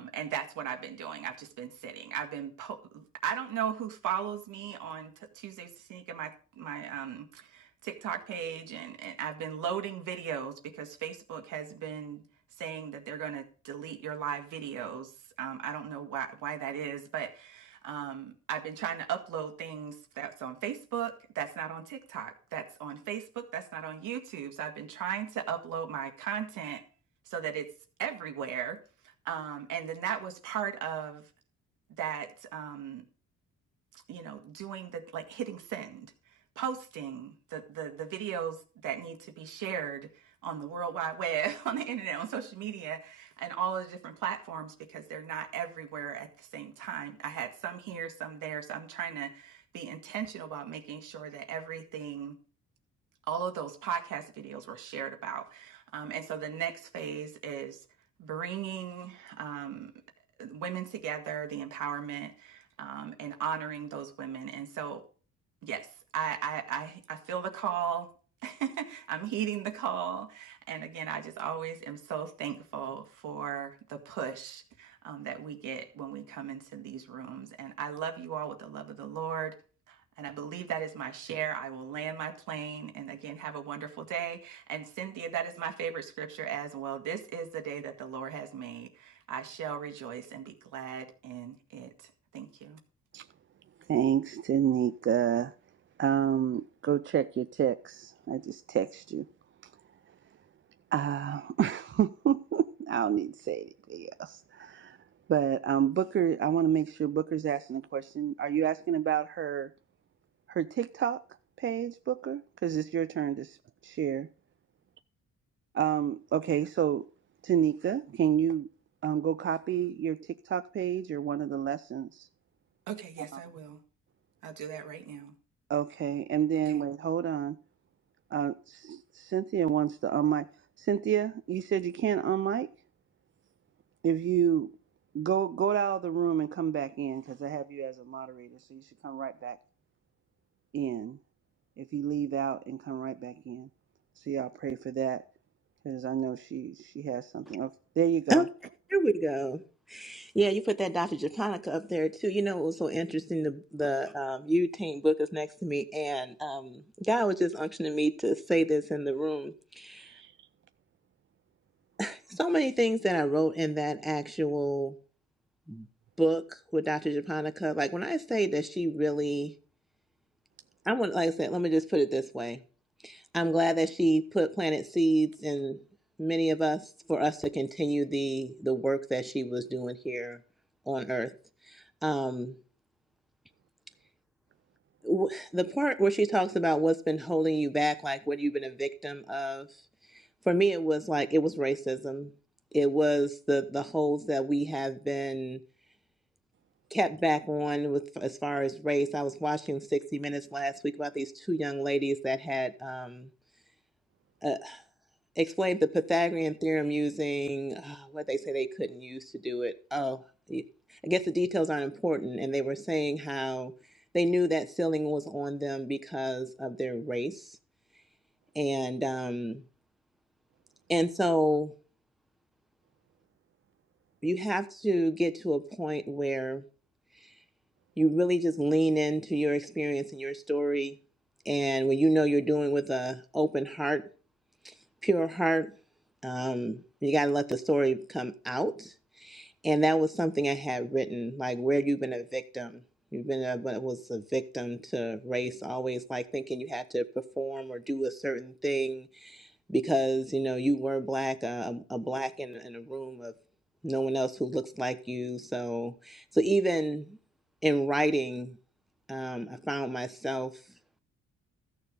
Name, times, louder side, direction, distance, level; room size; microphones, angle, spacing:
voice 1, 0.0-12.2 12.6-15.1 15.4-26.8 27.3-27.7 28.0-28.8 29.3-31.3 32.0-33.0 33.9-36.1 36.6-52.3 53.3-57.8 58.2-59.9 60.4-65.0 65.6-68.1 68.4-79.6 79.9-91.9 92.3-92.8 122.9-123.8 124.4-125.3, right 9 dB, 85° right, 1.9 m, -37 dB
voice 2, 93.9-95.5 96.0-99.3 99.6-99.7 100.9-105.0 105.3-109.7 110.5-111.2 111.6-113.5 113.9-114.3 115.7-117.0 117.4-118.7 119.0-122.3 123.2-123.4 125.7-127.6 128.3-130.5 130.8-132.7 134.0-134.7 135.1-139.6 140.7-141.2 141.8-143.7 144.2-145.2 145.8-148.4 160.0-160.3, right 9 dB, 40° right, 0.5 m, -29 dB
voice 3, 148.9-149.6 149.9-160.1 162.0-164.9 165.7-165.9 166.2-169.5 170.8-172.6 173.0-175.8 176.2-180.4 180.9-181.3 181.7-182.6 185.0-189.7 190.5-192.3 192.7-195.6 196.9-203.3 204.4-204.8 205.4-210.2 210.5-210.6 211.0-213.7 214.1-217.5 218.5-219.6 220.9-221.7 224.2-226.6 228.0-230.9 231.4-234.0 234.6-234.7 235.0-235.7 236.2-238.9 239.2-242.8 243.1-247.1 247.4-253.3 253.8-257.2 257.6-258.6 259.1-260.5, right 1 dB, ahead, 1.1 m, -29 dB
14.0 x 6.6 x 5.3 m
cardioid pair, 90°, 30 cm